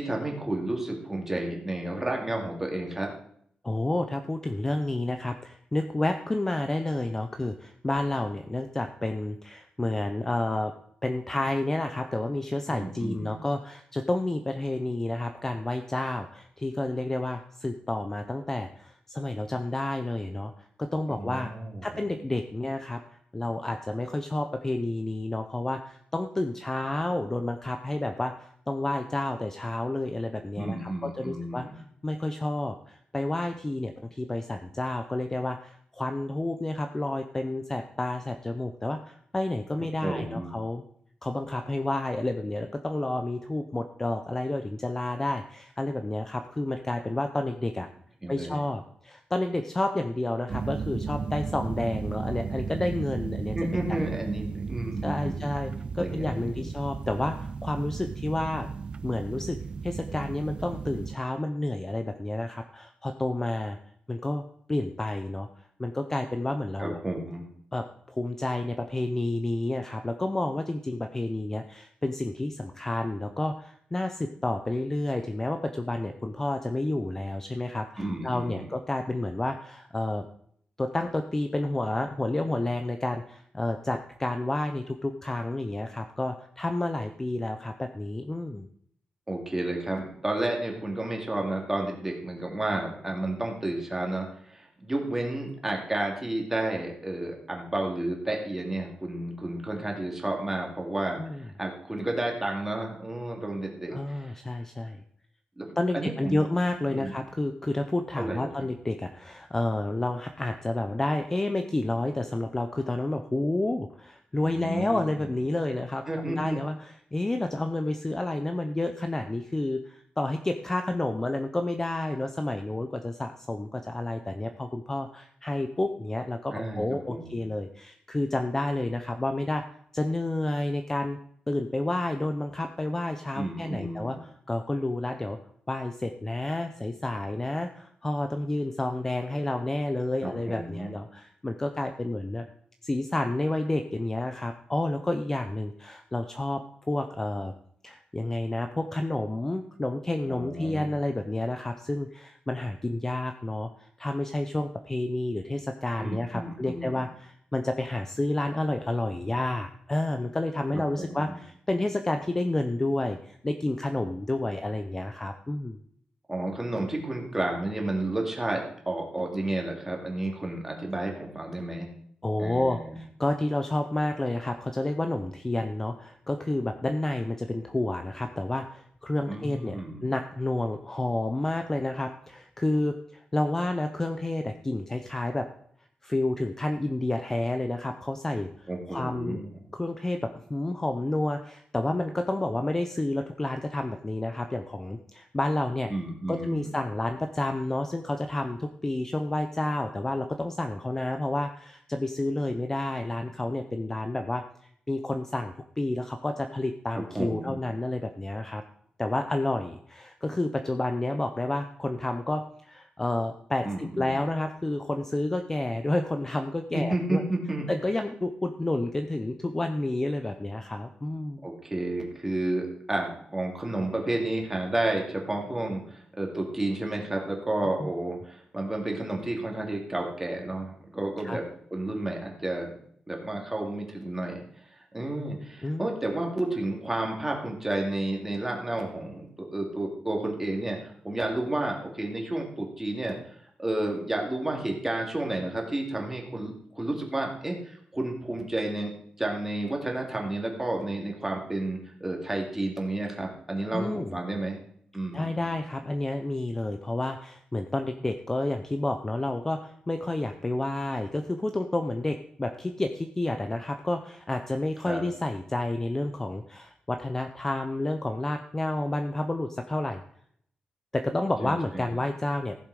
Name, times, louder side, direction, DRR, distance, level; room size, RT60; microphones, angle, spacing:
voice 1, 0.0-3.1 12.7-13.4 21.1-22.0 30.6-31.7 39.8-40.6 48.2-48.6 53.5-55.5 56.0-56.7 66.8-67.5 78.0-78.7 89.3-104.3 105.6-106.4 106.9-107.1 108.2-108.5 114.4-115.1 116.1-116.6 126.5-127.4 133.3-134.1 140.2-141.0 150.3-151.0 156.0-157.0 160.7-161.4 166.3-171.9 172.4-172.9 179.3-180.1 188.7-189.5 195.9-196.7 207.1-207.6 213.6-214.2 216.7-217.7 221.4-232.7 233.1-234.4 234.9-243.2 243.6-248.9 249.2-254.6 254.9-255.6 264.8-265.1 271.4-272.0, right 1 dB, 10° right, 0 dB, 2.4 m, -31 dB
voice 2, 3.6-10.7 11.0-20.5 20.8-21.5 21.8-23.0 23.3-31.7 32.0-40.8 41.2-47.9 48.3-53.8 55.0-58.7 59.0-63.8 64.1-64.4 64.7-65.5 65.8-67.0 67.7-80.3 80.8-88.7 101.2-101.4 103.9-105.0 105.8-129.7 129.9-131.2 131.5-135.4 135.7-142.4 142.8-147.5 147.8-165.8 172.2-185.5 186.0-189.4 189.7-195.9 196.3-204.4 204.9-208.6 209.0-217.2 217.7-221.5 227.8-227.9 231.2-231.4 235.6-235.9 253.7-254.2 255.1-270.0 270.9-272.5, left 2 dB, 15° left, 6 dB, 0.7 m, -30 dB
sound 1, 50.5-61.1, right 5 dB, 40° right, 0.4 m, -35 dB
15.5 x 7.3 x 4.8 m, 0.63 s
wide cardioid pair, 175°, 3 cm